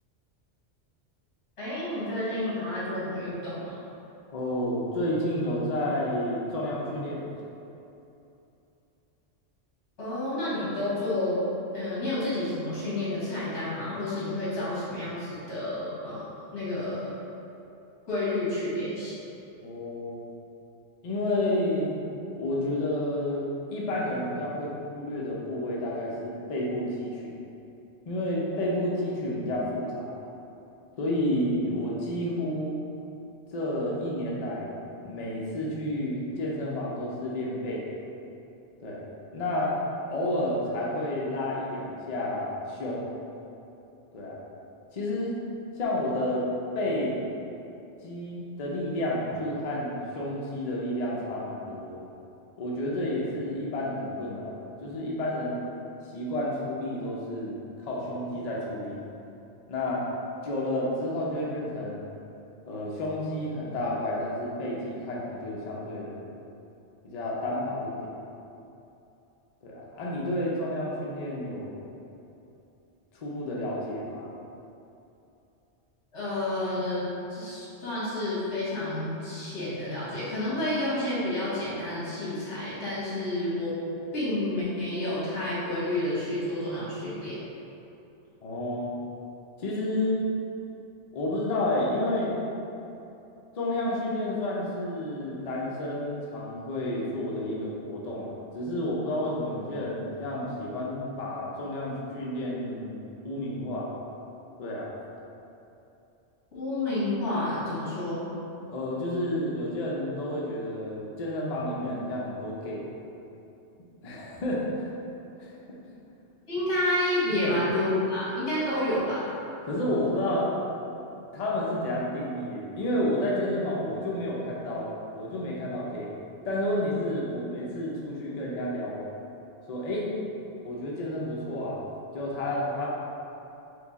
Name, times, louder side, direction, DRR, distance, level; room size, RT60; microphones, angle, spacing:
voice 1, 1.6-3.8 10.0-11.5 11.7-17.1 18.1-19.1 76.1-83.7 84.1-87.4 106.5-108.3 116.5-119.3, left 1 dB, 70° left, -10 dB, 1.8 m, -30 dB
voice 2, 4.3-7.2 19.6-20.2 21.0-22.0 22.4-27.4 28.1-30.2 31.0-32.8 33.5-34.8 35.0-37.9 38.8-39.0 39.3-39.7 40.1-43.1 44.1-44.4 44.9-45.4 45.8-46.4 46.7-47.2 48.0-52.0 52.6-55.6 56.1-59.0 59.7-60.0 60.4-62.0 62.7-66.2 67.0-68.2 69.6-71.8 73.1-74.3 88.4-89.0 89.6-90.2 91.1-92.3 93.5-103.9 104.6-104.9 108.7-112.9 114.0-114.9 115.4-115.5 117.3-117.6 119.6-120.5 121.3-126.1 126.4-129.0 129.7-130.1 130.6-131.8 132.1-132.9, left 1 dB, 45° left, -5 dB, 0.6 m, -30 dB
4.6 x 2.3 x 4.0 m, 2.8 s
omnidirectional pair, 1.2 m